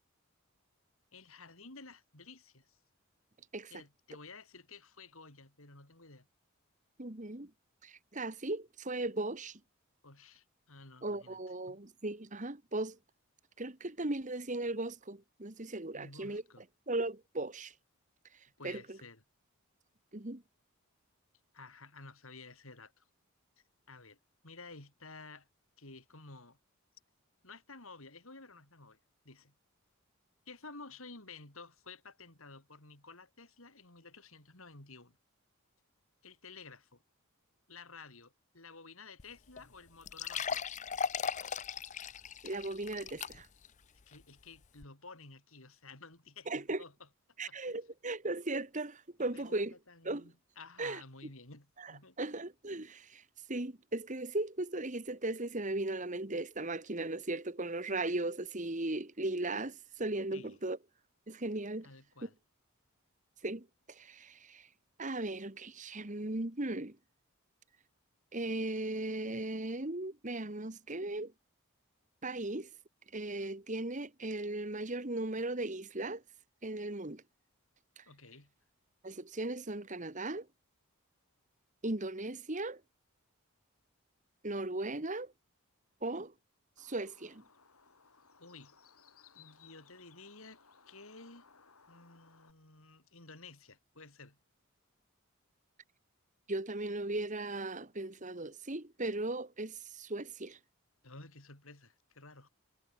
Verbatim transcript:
El Jardín de las Delicias. Exacto. Te voy a decir que fue Goya, pero no tengo idea. Uh-huh. Casi, fue Bosch. Bosch. Ah, no. O, no sí, ajá, Bosch. Creo que también le decían el Bosco, no estoy segura. Aquí me dice solo Bosch. Puede pero, ser. Uh-huh. Ajá, ah, no sabía ese dato. A ver, mira esta que es como... No es tan obvia, es obvia pero no es tan obvia. Dice, ¿qué famoso invento fue patentado por Nikola Tesla en mil ochocientos noventa y uno? ¿El telégrafo, la radio, la bobina de Tesla o el motor a vapor? La bobina de Tesla. Es que lo ponen aquí, o sea, no entiendo. Lo siento, fue un poco injusto. Ajá, muy bien. Sí, es que sí, justo dijiste Tesla y se me vino a la mente esta máquina, ¿no es cierto? Con los rayos así lilas saliendo sí. por todo. Es genial. Tal cual. Sí. A ver, ok. Mm-hmm. eh, veamos qué país eh, tiene el mayor número de islas en el mundo. Ok. Las opciones son Canadá, Indonesia, Noruega o Suecia. Uy, yo te diría que mmm, Indonesia, puede ser. Yo también lo hubiera pensado, sí, pero es Suecia. Oh, qué sorpresa, qué raro.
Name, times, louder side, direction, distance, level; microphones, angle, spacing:
voice 1, 1.1-2.8 3.7-6.3 10.0-11.4 11.7-11.8 15.9-16.6 18.6-19.2 21.5-23.0 23.9-24.2 24.4-25.5 25.8-26.6 27.4-29.0 29.3-29.5 30.5-35.2 36.2-37.0 37.7-40.7 44.1-47.1 47.5-47.8 49.2-52.2 60.3-60.6 61.8-62.4 78.1-78.5 88.4-88.7 89.3-91.4 91.9-94.4 101.0-102.5, left 3 dB, 70° left, 5.2 m, -53 dB
voice 2, 7.0-7.5 7.8-9.6 11.0-13.0 13.6-16.4 16.9-17.7 18.6-19.0 20.1-20.4 42.4-43.5 46.5-46.8 47.4-49.7 50.0-50.3 50.8-51.0 51.8-51.9 52.2-53.2 53.5-60.8 61.3-61.9 62.2-62.3 63.4-64.7 65.0-67.0 68.3-71.3 72.2-72.7 73.1-76.2 76.6-77.2 78.0-78.1 79.0-80.5 81.8-82.8 84.4-85.3 86.0-86.3 86.8-87.4 96.5-100.6, right 2 dB, 35° right, 1.6 m, -37 dB
sound 1, 39.2-39.3 39.6-39.7 40.1-43.7 44.1-44.2 44.8-44.9, left 6 dB, 35° left, 0.5 m, -38 dB
Bird, 86.8-92.5, left 6 dB, 90° left, 7.4 m, -62 dB
head